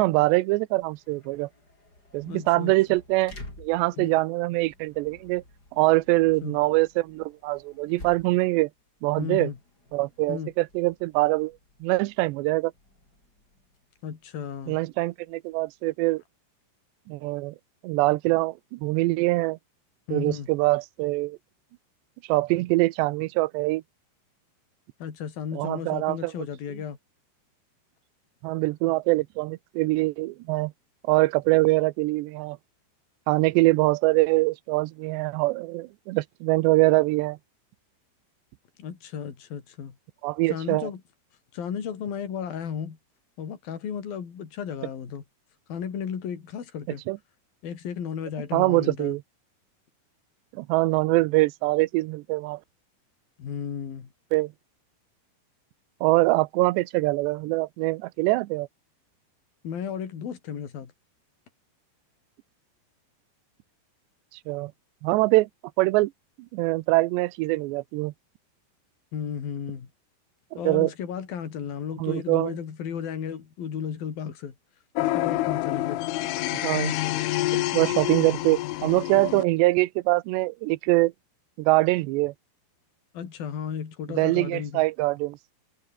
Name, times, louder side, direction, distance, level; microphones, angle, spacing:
voice 1, 0.0-1.5 2.1-3.3 3.6-5.4 5.7-8.7 9.0-9.5 9.9-11.5 11.8-12.7 14.7-16.2 17.1-17.6 17.8-19.6 20.1-21.4 22.3-23.8 25.5-26.3 28.4-30.7 31.1-32.6 33.3-37.4 40.2-40.9 47.1-47.2 48.5-49.2 50.5-52.6 54.3-54.5 56.0-58.7 64.5-64.7 65.0-65.5 65.8-66.1 66.5-68.1 70.5-70.9 72.0-72.6 76.6-76.9 77.5-81.1 81.6-82.3 84.1-85.4, right 21 dB, 80° right, 2.6 m, -23 dB
sound 1, 0.6-16.0, left 2 dB, 20° left, 8.2 m, -52 dB
voice 2, 2.3-2.7 3.9-4.2 6.4-6.6 9.2-9.6 10.3-10.5 14.0-14.8 20.1-20.5 25.0-27.0 38.8-40.0 40.5-41.0 41.5-43.0 43.4-45.2 45.7-47.0 47.6-49.2 53.4-54.1 59.6-60.9 69.1-69.9 70.5-74.5 75.0-76.0 83.1-84.8, left 7 dB, 50° left, 5.0 m, -34 dB
sound 2, 75.0-79.4, left 16 dB, 85° left, 3.7 m, -27 dB
omnidirectional pair, 5.6 m